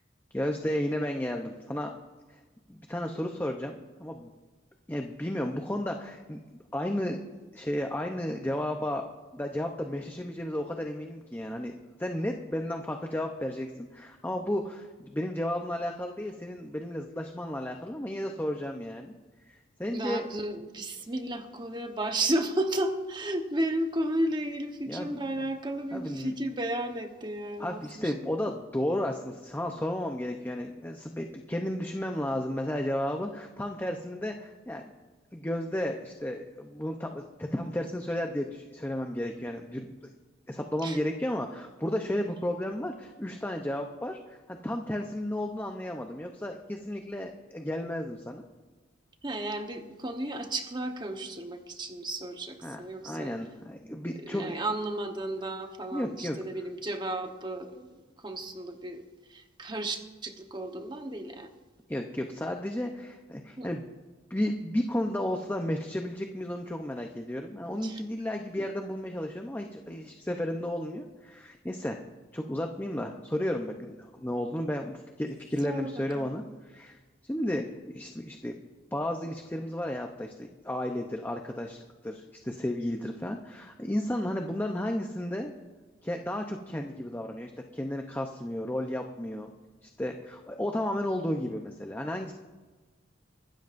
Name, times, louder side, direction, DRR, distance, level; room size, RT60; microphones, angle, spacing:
voice 1, 0.3-1.9 2.3-2.4 2.7-4.3 4.9-6.4 6.7-7.2 7.5-9.0 9.3-11.7 12.0-19.1 19.4-20.3 24.9-25.2 25.9-26.3 27.6-34.8 35.3-40.1 40.5-48.4 52.6-52.8 53.0-54.6 55.9-56.4 61.9-63.8 64.3-72.0 72.3-77.0 77.2-78.6 78.9-85.5 86.0-89.5 89.8-92.3, left 1 dB, 10° left, 3 dB, 0.7 m, -33 dB
voice 2, 19.9-28.1 28.5-28.6 40.8-41.0 49.2-53.3 54.1-59.0 59.3-61.5 63.6-63.7 67.8-68.0 68.6-68.7 75.6-76.3, right 1 dB, 25° right, 5 dB, 1.1 m, -33 dB
24.5 x 13.0 x 2.6 m, 1.3 s
head